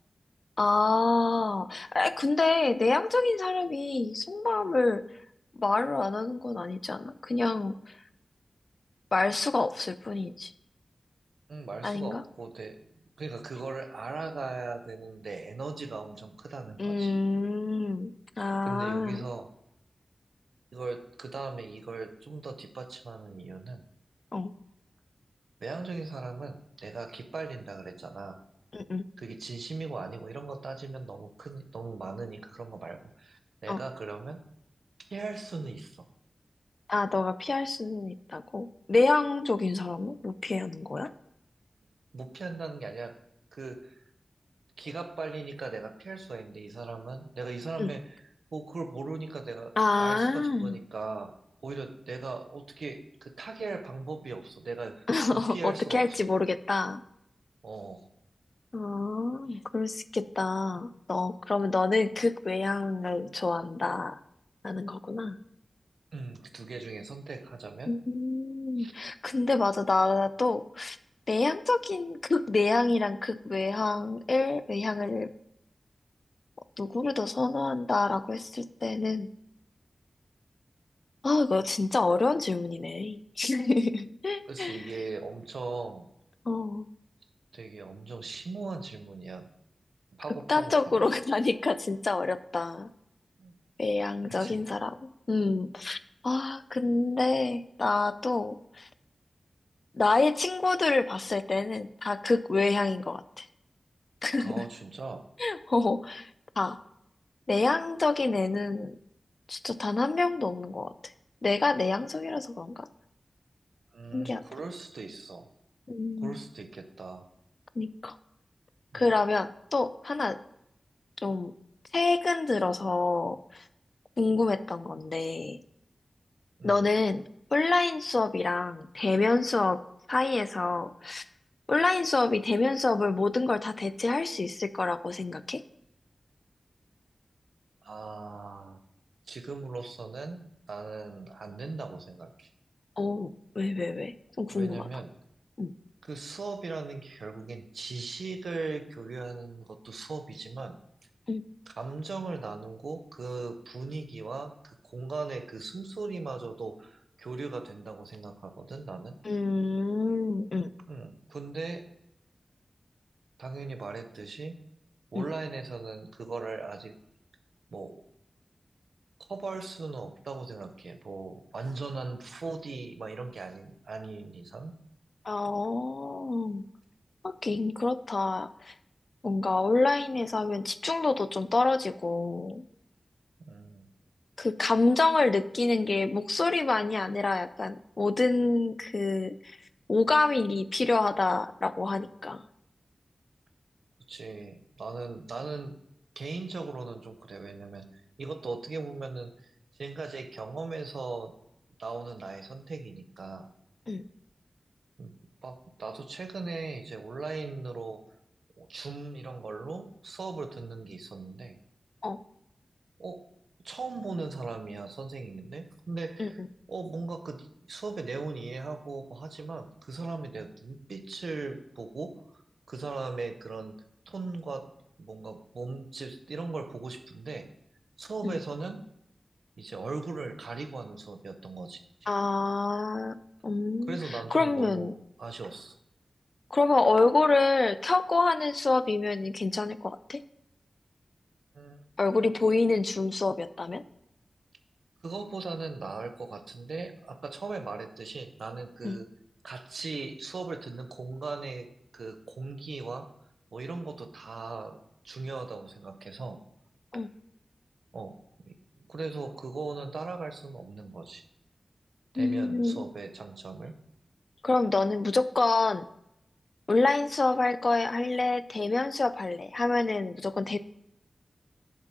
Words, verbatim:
아, 아, 근데 내향적인 사람이 속마음을 말을 안 하는 건 아니지 않아? 그냥 말수가 없을 뿐이지. 응, 말 수가 아닌가? 없고, 돼. 그러니까 그거를 알아가야 되는데 에너지가 엄청 크다는 거지. 음, 근데 아, 여기서 이걸, 그 다음에 이걸 좀 더 뒷받침하는 이유는 어, 외향적인 사람은 내가 기빨린다 그랬잖아. 응, 응, 그게 진심이고 아니고 이런 거 따지면 너무 큰, 너무 많으니까 그런 거 말고. 내가 어. 그러면 피할 수는 있어. 아, 너가 피할 수는 있다고? 내향적인 사람은 못 피하는 거야? 못 피한다는 게 아니라 그 기가 빨리니까 내가 피할 수가 있는데 이 사람은 내가 이 사람의 응. 뭐 그걸 모르니까 내가 알 수가 아, 적으니까 오히려 내가 어떻게 그 타개할 방법이 없어. 내가 도피할 어떻게 수가 할지 없어. 모르겠다. 어, 아, 그럴 수 있겠다. 너, 그러면 너는 극외향을 좋아한다. 라는 거구나. 음, 두 개 중에 선택하자면 음, 근데 맞아. 나도 내향적인 극내향이랑 극외향을, 외향을 누구를 더 선호한다라고 했을 때는, 아, 이거 진짜 어려운 질문이네. 그치 이게 엄청 어, 되게 엄청 심오한 질문이야. 파고 파고 극단적으로 파면. 가니까 진짜 어렵다. 외향적인 그치? 사람. 음. 아, 근데 나도 나의 친구들을 봤을 때는 다 극외향인 것 같아. 아, 진짜? 어, 다. 내향적인 애는 진짜 단 한 명도 없는 것 같아. 내가 내향적이라서 그런가? 음, 신기하다. 그럴 수도 있어. 그럴 음, 수도 있겠다. 그니까. 음, 그러면 또 하나 좀 최근 들어서 궁금했던 건데, 음. 너는 온라인 수업이랑 대면 수업 사이에서 온라인 수업이 대면 수업을 모든 걸 다 대체할 수 있을 거라고 생각해? 아, 지금으로서는 나는 안 된다고 생각해. 어, 왜, 왜, 왜? 좀 궁금하다. 왜냐면 응, 그 수업이라는 게 결국엔 지식을 교류하는 것도 수업이지만 응, 감정을 나누고 그 분위기와 그 공간의 그 숨소리마저도 교류가 된다고 생각하거든, 나는. 음, 응, 음, 근데 당연히 말했듯이 응, 온라인에서는 그거를 아직 뭐 커버할 수는 없다고 생각해. 뭐 완전한 포디 막 이런 게 아닌 아닌 이상. 어, 하긴, 그렇다. 뭔가 온라인에서 하면 집중도도 좀 떨어지고, 음, 그 감정을 느끼는 게 목소리만이 아니라 약간 모든 그 오감이 필요하다라고 하니까. 그치. 나는 나는 개인적으로는 좀 그래. 왜냐면 이것도 어떻게 보면은 지금까지의 경험에서 나오는 나의 선택이니까. 응, 음, 막 나도 최근에 이제 온라인으로 줌 이런 걸로 수업을 듣는 게 있었는데. 어, 어, 처음 보는 사람이야, 선생님인데? 근데, 응, 응. 어, 뭔가 그 수업의 내용은 이해하고 뭐 하지만 그 사람의 내 눈빛을 보고 그 사람의 그런 톤과 뭔가 몸짓 이런 걸 보고 싶은데 응. 수업에서는 이제 얼굴을 가리고 하는 수업이었던 거지. 아, 음, 그래서 난 좀 그러면, 너무 아쉬웠어. 그러면 얼굴을 켜고 하는 수업이면 괜찮을 것 같아? 음, 얼굴이 보이는 줌 수업이었다면? 그것보다는 나을 것 같은데, 아까 처음에 말했듯이 나는 응. 그 같이 수업을 듣는 공간의 그 공기와 뭐 이런 것도 다 중요하다고 생각해서, 응. 어, 그래서 그거는 따라갈 수는 없는 거지. 대면 음, 수업의 장점을. 그럼 너는 무조건 온라인 수업 할 거야, 할래? 대면 수업 할래? 하면은 무조건 대,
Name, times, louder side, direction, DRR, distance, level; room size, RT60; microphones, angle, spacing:
voice 1, 0.6-5.0 5.6-8.0 9.1-10.5 11.8-12.2 16.8-18.1 18.4-19.2 24.3-24.5 28.7-29.1 33.7-33.8 36.9-41.1 47.8-47.9 49.8-50.8 55.1-57.0 58.7-64.2 64.6-65.4 67.9-71.0 71.3-75.3 76.8-79.3 81.2-84.8 86.5-86.9 90.5-92.9 93.8-98.9 99.9-103.5 104.2-104.7 105.4-106.3 106.6-106.8 107.5-109.0 109.5-110.9 111.4-112.9 114.1-114.4 115.9-116.4 117.8-118.2 118.9-120.4 121.2-121.5 121.9-123.6 124.2-125.6 126.6-127.2 127.5-129.8 130.1-131.2 131.7-135.6 143.0-144.9 145.6-145.7 151.3-151.4 159.2-160.7 165.2-165.3 175.2-176.6 177.2-178.7 179.2-182.6 184.4-189.6 189.9-192.4 203.9-204.0 212.0-212.2 216.2-216.5 228.2-228.4 232.1-233.2 233.4-234.9 236.5-240.2 242.0-243.8 248.8-249.0 256.9-257.1 262.2-262.8 264.4-265.9 266.7-270.6, left 3 dB, 55° left, 14 dB, 0.3 m, -27 dB
voice 2, 11.5-12.9 13.2-17.1 18.7-19.5 20.7-23.8 25.6-28.4 29.2-34.4 35.0-36.1 42.1-43.2 43.5-44.0 44.8-48.2 48.5-49.7 50.0-51.3 51.6-56.3 57.6-58.1 66.1-67.9 68.8-68.9 84.5-86.1 87.5-89.5 90.2-91.1 93.4-93.5 94.3-94.6 104.4-105.3 113.9-115.5 116.2-117.3 118.9-119.1 126.6-126.8 137.8-138.8 139.3-142.5 144.5-145.1 146.0-150.8 151.7-159.2 160.9-161.9 163.4-164.6 165.1-167.0 167.7-168.0 169.2-174.8 183.4-183.8 194.1-195.8 196.2-197.9 198.2-199.3 199.8-201.3 201.8-203.5 205.0-205.2 205.4-208.0 208.6-211.6 213.0-213.3 213.6-216.4 216.7-222.2 222.7-223.8 224.1-224.7 225.0-227.5 228.0-228.8 229.6-232.1 233.9-235.8 241.5-241.8 245.0-249.1 249.4-251.7 251.9-253.1 253.5-254.8 255.0-256.4 257.9-258.2 258.5-261.3 262.1-263.8, right 3 dB, 90° right, 8 dB, 0.6 m, -39 dB
7.4 x 3.7 x 6.0 m, 0.80 s
wide cardioid pair, 80°, 0 cm